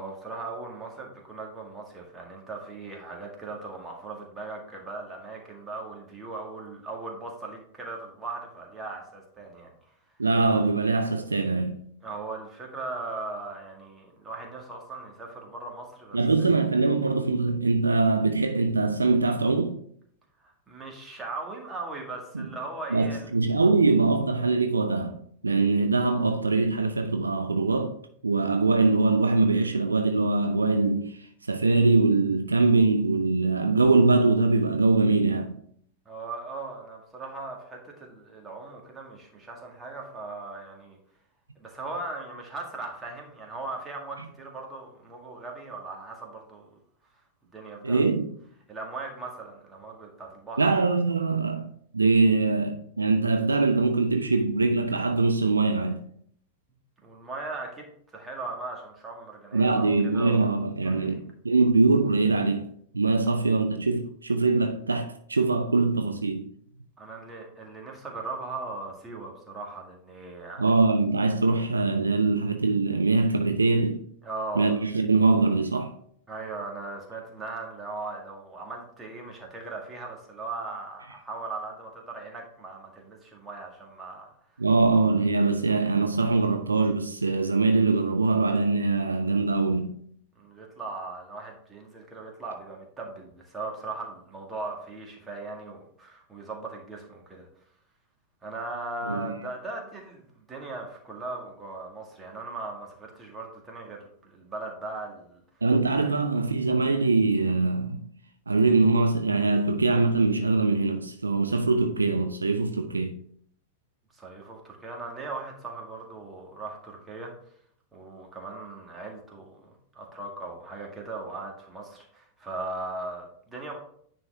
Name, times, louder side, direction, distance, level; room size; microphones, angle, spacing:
voice 1, 0.0-9.7 12.0-16.6 20.4-23.3 36.1-41.0 41.6-46.7 47.5-48.0 48.7-50.7 57.0-57.9 58.1-60.6 60.8-61.2 67.0-70.7 74.2-74.8 76.3-84.4 90.4-97.5 98.4-105.4 106.0-106.1 114.1-117.3 117.9-119.7 119.9-123.8, right 3 dB, 15° right, 1.9 m, -38 dB
voice 2, 10.2-11.8 16.1-19.8 22.3-22.5 22.9-25.2 25.4-28.0 28.2-31.1 31.5-35.6 47.8-48.2 50.6-56.0 59.5-62.7 62.9-66.5 70.6-74.0 74.6-75.9 84.6-90.0 99.1-99.3 105.6-108.0 108.5-113.1, right 3 dB, 80° right, 0.5 m, -23 dB
9.6 x 4.3 x 3.4 m
figure-of-eight pair, 90°, 0 cm